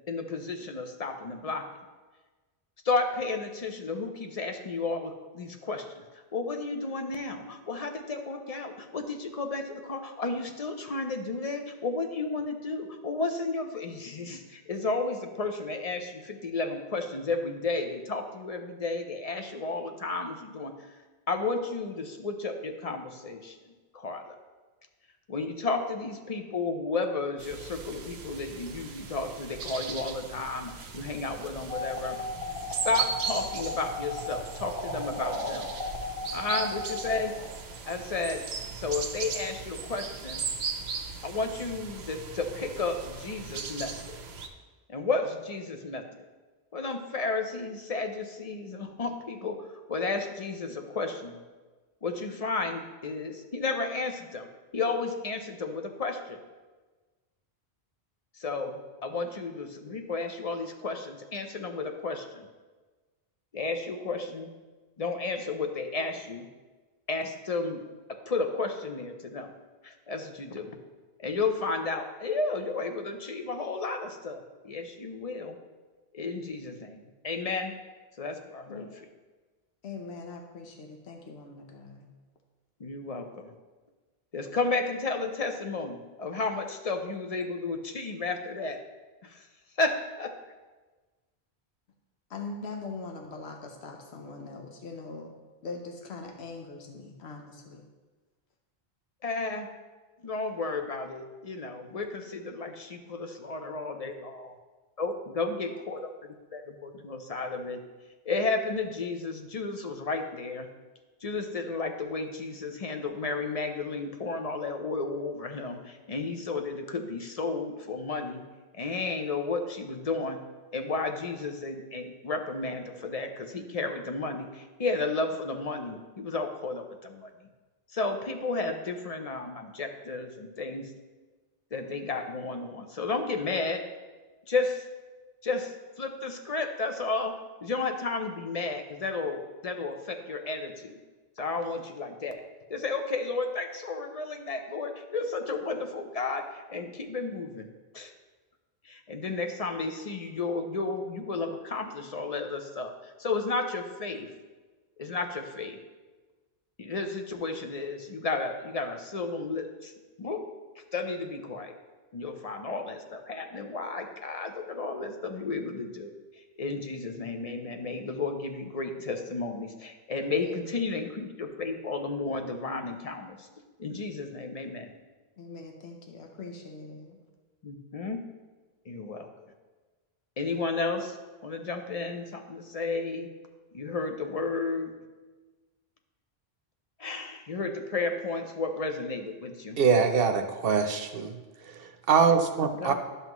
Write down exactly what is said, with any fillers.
in the position of stopping the blocking. Start paying attention to who keeps asking you all of these questions. Well, what are you doing now? Well, how did that work out? Well, did you go back to the car? Are you still trying to do that? Well, what do you want to do? Well, what's in your... It's always the person that asks you fifty, eleven questions every day. They talk to you every day. They ask you all the time what you're doing. I want you to switch up your conversation, Carla. When you talk to these people, whoever is your circle of people that you used to talk to, they call you all the time, you hang out with them, whatever. Stop talking about yourself. Talk to them about them. Uh, what you say? I said, so if they ask you a question, I want you to, to pick up Jesus' method. And what's Jesus' method? Well, them Pharisees, Sadducees, and all people would ask Jesus a question. What you find is he never answered them. He always answered them with a question. So I want you to, some people ask you all these questions, answer them with a question. They ask you a question, don't answer what they ask you. Ask them, put a question there to them. That's what you do. And you'll find out, yeah, you're able to achieve a whole lot of stuff. Yes, you will. In Jesus' name. Amen. So that's Proverbs three. Amen. I appreciate it. Thank you, woman of God. You're welcome. Just come back and tell the testimony of how much stuff you was able to achieve after that. I never want to block or stop someone else. You know, that just kind of angers me, honestly. Eh, don't worry about it. You know, we're considered like sheep for the slaughter all day long. Don't, don't get caught up in the emotional side of it. It happened to Jesus. Judas was right there. Judas didn't like the way Jesus handled Mary Magdalene pouring all that oil over him. And he saw that it could be sold for money. And he ain't know what she was doing and why Jesus ain't reprimanded her for that, because he carried the money. He had a love for the money. He was all caught up with the money. So people have different um, objectives and things that they got going on. So don't get mad. Just just flip the script, that's all. You don't have time to be mad, because that'll, that'll affect your attitude. So I don't want you like that. Just say, okay, Lord, thanks for revealing that, Lord. You're such a wonderful God, and keep it moving. And then next time they see you, you'll, you'll, you will have accomplished all that other stuff. So it's not your faith. It's not your faith. The situation is you gotta you gotta seal them lips. Study to be quiet. And you'll find all that stuff happening. Why, God, look at all that stuff you're able to do. In Jesus' name, amen. May the Lord give you great testimonies. And may He continue to increase your faith all the more in divine encounters. In Jesus' name, amen. Amen. Thank you. I appreciate it. Mm-hmm. You're welcome. Anyone else want to jump in? Something to say? You heard the word. You heard the prayer points. What resonated with you? Yeah, I got a question. I was, I,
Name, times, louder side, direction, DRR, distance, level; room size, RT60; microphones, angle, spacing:
voice 1, 0.1-1.7 2.8-6.0 6.3-20.7 21.3-23.6 23.9-24.3 25.3-32.2 32.7-35.7 36.3-37.4 37.9-38.4 38.7-40.4 41.2-44.2 44.9-46.0 46.7-49.6 49.9-51.4 52.0-56.4 58.4-62.5 63.5-64.5 65.0-66.5 67.1-67.8 68.1-69.5 69.8-70.8 71.2-75.6 76.1-77.7 78.2-79.1 82.8-83.5 84.3-88.8 89.2-89.5 89.8-90.4 99.2-99.7 100.2-104.5 105.0-106.0 106.5-107.8 108.2-110.7 111.2-118.4 118.7-120.4 120.7-127.3 127.9-130.9 131.7-133.8 134.5-134.8 135.4-141.0 141.4-142.4 142.7-147.7 147.9-148.1 148.8-154.3 155.0-155.8 156.8-159.9 160.2-160.5 160.9-161.7 162.1-166.1 166.6-173.5 173.8-174.9 177.6-178.2 178.9-179.3 180.4-181.2 181.4-183.3 183.7-184.9 187.0-189.8 192.8-192.9, left 3 dB, 40° left, 5 dB, 0.7 m, -32 dB
sound 1, 27.4-44.5, right 5 dB, 90° right, 1.0 m, -38 dB
sound 2, 31.7-37.5, left 2 dB, 25° left, 1.3 m, -36 dB
voice 2, 79.8-82.0 92.3-95.3 95.6-97.8 170.5-170.6 175.4-177.2, left 3 dB, 90° left, 3 dB, 1.0 m, -41 dB
voice 3, 189.8-191.4 191.7-192.9, right 6 dB, 65° right, 7 dB, 0.9 m, -24 dB
12.0 x 5.7 x 3.0 m, 1.3 s
omnidirectional pair, 1.1 m